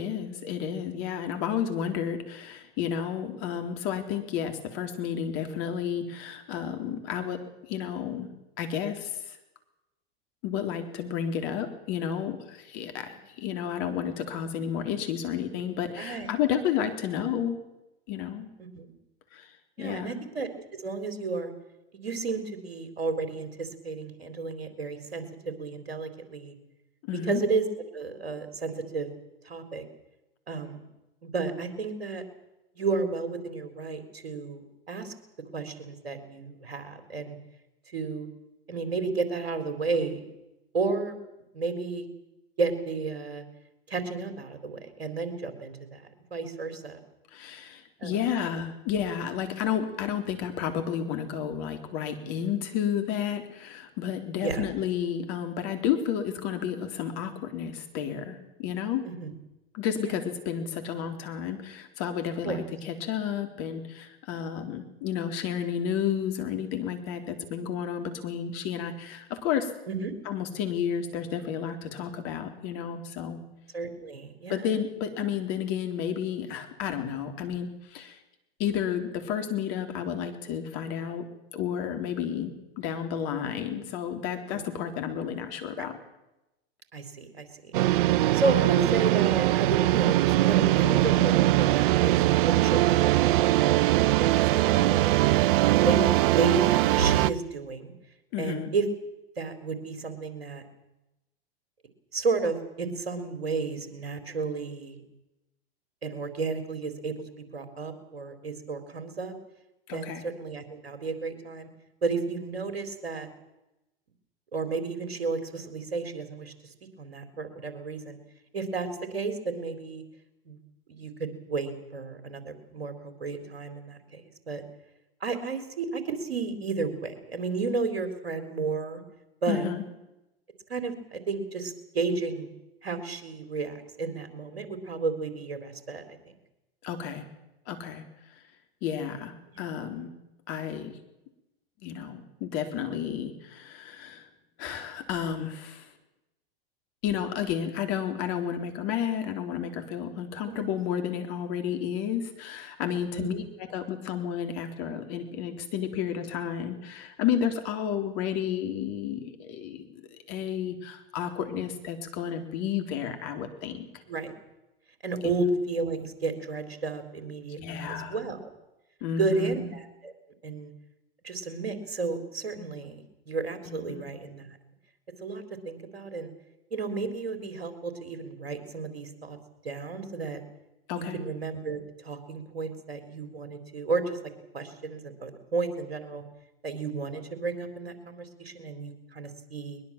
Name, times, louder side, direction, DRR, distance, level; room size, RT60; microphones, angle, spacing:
voice 1, 0.0-8.3 8.6-9.4 10.4-17.6 18.1-18.5 19.3-19.5 19.8-20.2 27.0-27.4 47.3-59.1 59.7-69.7 70.3-73.4 74.5-78.2 78.6-81.2 81.5-86.0 98.3-98.7 109.9-110.2 129.5-129.8 136.8-137.3 137.7-138.0 138.3-138.4 138.8-140.1 140.5-141.0 141.8-144.3 144.6-145.9 147.0-153.4 153.7-163.9 165.2-165.3 167.6-168.2 169.0-169.6 173.7-174.1 180.9-181.2, left 8 dB, 50° left, 7 dB, 4.1 m, -31 dB
voice 2, 16.0-16.3 18.6-18.9 19.8-21.5 21.9-26.5 27.3-27.6 27.9-29.1 29.5-29.8 30.5-30.9 31.2-32.2 32.8-35.1 35.5-37.4 37.9-38.3 38.7-40.2 40.7-41.2 41.5-42.1 42.6-43.4 43.9-47.0 48.0-48.2 54.4-54.6 59.1-59.3 60.0-60.2 62.4-62.6 69.9-70.1 73.7-74.7 84.5-84.6 85.8-85.9 86.9-88.1 88.3-93.7 94.2-95.1 95.8-97.9 98.4-98.8 99.4-100.6 102.1-105.0 106.0-109.3 109.9-111.7 112.0-113.3 114.5-116.5 117.0-118.2 118.5-120.0 120.5-120.6 120.9-124.2 124.5-124.6 125.2-129.0 129.4-129.7 130.7-132.5 132.8-136.2 150.5-150.6 153.1-153.5 164.1-164.4 165.0-168.4 169.2-170.1 170.4-170.7 171.2-174.5 175.2-176.3 176.7-179.4 179.6-180.4 180.9-184.2 184.5-186.2 186.6-189.8, right 4 dB, 80° right, 9 dB, 4.2 m, -32 dB
sound 1, 87.7-97.3, right 16 dB, 60° right, 0.7 m, -22 dB
21.5 x 21.5 x 7.6 m, 0.94 s
hypercardioid pair, 95°, 30 cm